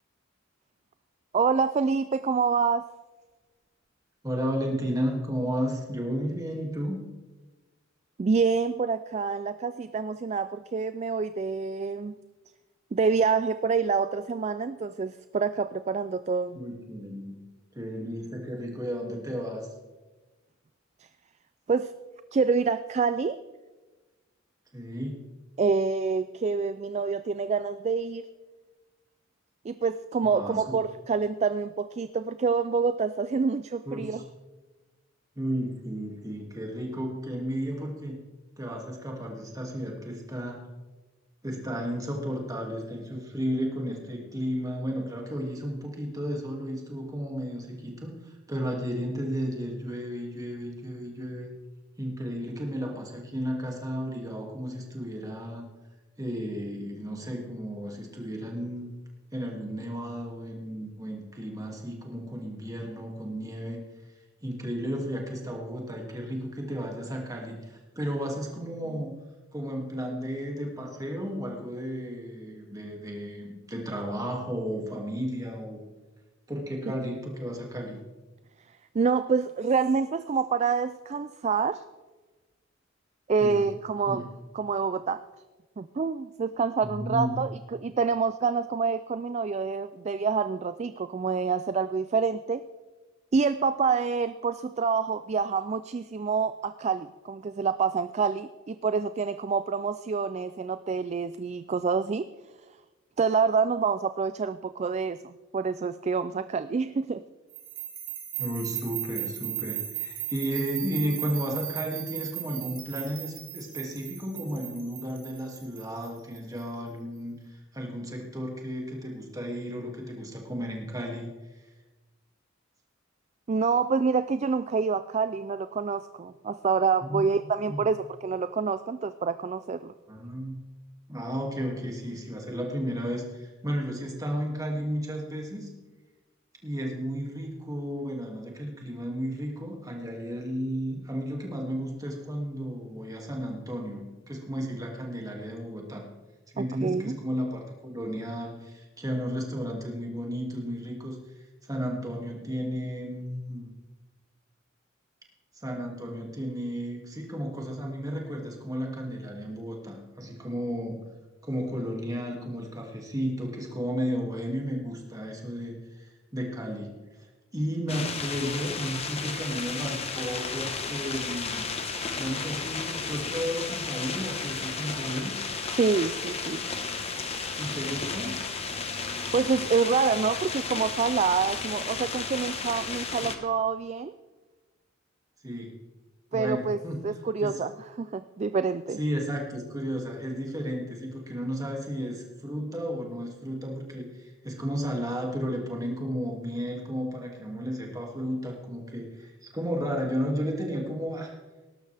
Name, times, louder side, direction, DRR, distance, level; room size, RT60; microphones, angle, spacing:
voice 1, 1.3-2.9 8.2-12.1 12.9-16.6 21.7-21.9 22.3-23.4 25.6-28.2 29.6-34.2 76.9-77.0 78.9-81.8 83.3-84.3 84.5-85.2 85.8-92.6 93.3-102.3 103.2-107.2 123.5-129.9 146.6-147.2 175.8-176.7 179.3-184.1 186.3-186.8 187.0-187.7 188.0-189.0, right 5 dB, 35° right, 13 dB, 0.3 m, -27 dB
voice 2, 4.2-7.0 16.6-17.4 17.7-19.7 24.7-25.2 30.2-30.8 33.9-34.2 35.4-38.2 38.6-40.6 41.4-51.5 52.0-55.7 56.2-58.9 59.3-63.8 64.4-69.1 69.5-75.8 76.5-78.0 83.4-83.6 84.1-84.2 86.8-87.4 108.4-121.3 127.0-127.2 127.7-127.9 130.1-130.6 131.1-135.7 136.6-146.1 146.5-151.2 151.6-153.7 155.5-161.0 161.4-166.9 167.5-171.7 172.2-175.4 177.6-178.4 180.1-180.3 185.4-185.7 186.3-187.0 187.4-187.5 189.0-201.3, equal, 20° right, 0 dB, 2.3 m, -33 dB
sound 1, 107.5-116.6, right 13 dB, 70° right, 1.7 m, -36 dB
sound 2, 167.9-183.4, left 4 dB, 30° left, 1.1 m, -33 dB
19.0 x 12.0 x 3.4 m, 1.2 s
head